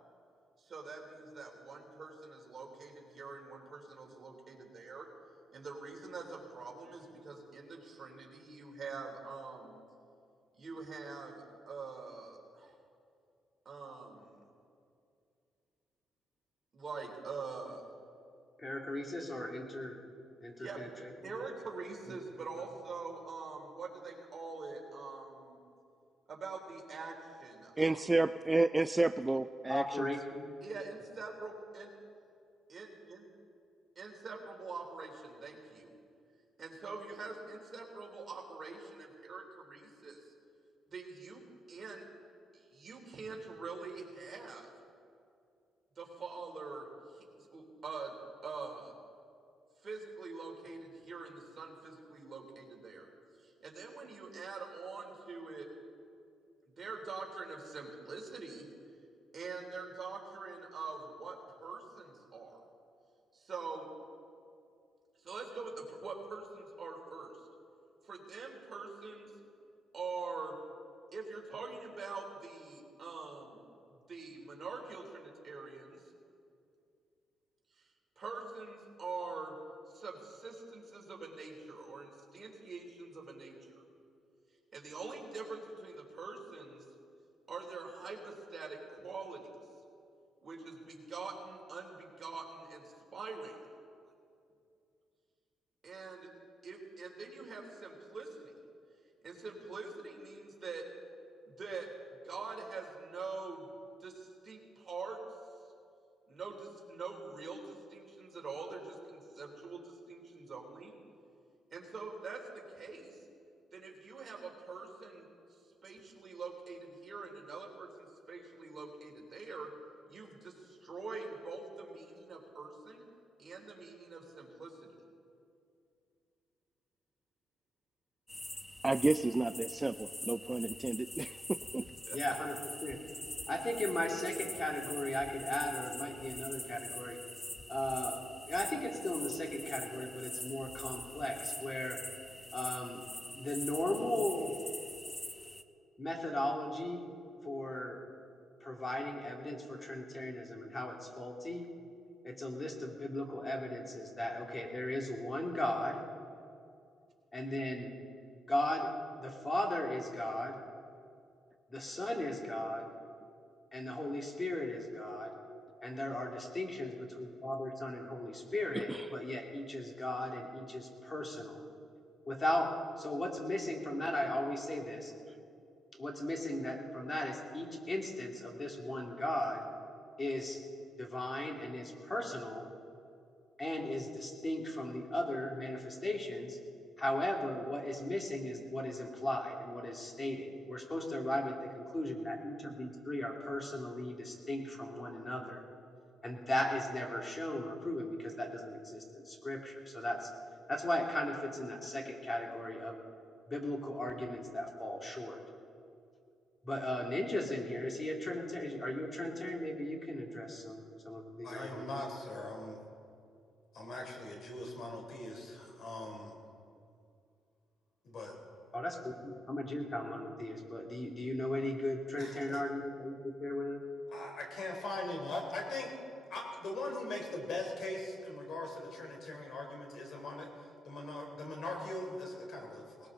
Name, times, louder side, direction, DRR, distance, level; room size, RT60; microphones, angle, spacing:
voice 1, 0.6-5.1 5.5-9.8 10.5-12.8 13.6-14.4 16.7-17.9 20.6-25.6 26.3-28.0 30.6-31.9 32.7-33.2 33.9-35.9 36.6-40.3 40.9-41.4 41.7-42.1 42.5-44.7 46.0-48.1 48.4-48.9 49.8-53.1 53.4-55.7 56.7-58.7 59.3-62.6 63.3-63.9 65.2-67.3 68.0-69.3 69.9-70.5 71.1-73.6 74.1-76.0 77.7-77.9 78.2-79.5 79.9-83.8 84.7-86.8 87.5-89.5 90.4-93.6 95.8-96.3 96.6-98.5 99.2-100.8 101.5-103.7 104.0-105.2 106.3-110.9 111.7-113.3 113.7-115.2 115.8-119.7 120.1-123.0 123.4-124.9 132.1-132.3, right 4 dB, 40° right, -1 dB, 3.4 m, -45 dB
voice 2, 18.6-20.0 20.4-21.1 29.7-30.5 132.1-132.5 132.8-133.0 133.5-137.2 137.7-138.2 138.5-142.0 142.5-143.0 143.3-144.6 146.0-147.0 147.4-148.0 148.6-151.6 152.2-156.0 157.3-157.9 158.5-158.9 159.2-160.6 161.7-162.9 163.7-165.3 165.8-171.6 172.3-175.1 176.0-179.6 180.2-180.6 181.0-182.6 183.6-186.6 187.0-195.6 196.2-200.3 200.7-202.9 203.5-205.4 206.6-211.9 218.7-223.8, left 1 dB, 25° left, 1 dB, 2.6 m, -37 dB
voice 3, 27.8-30.1 128.8-131.8 168.8-169.1, right 2 dB, 20° right, 12 dB, 0.3 m, -31 dB
sound 1, 128.3-145.6, left 1 dB, 10° left, 0.8 m, -44 dB
voice 4, 211.4-212.8 213.7-216.4 218.0-218.4 222.2-222.6 224.1-225.9 226.3-233.1, left 2 dB, 60° left, 2 dB, 3.6 m, -41 dB
19.5 x 19.0 x 3.9 m, 2.4 s
cardioid pair, 90°, 0 cm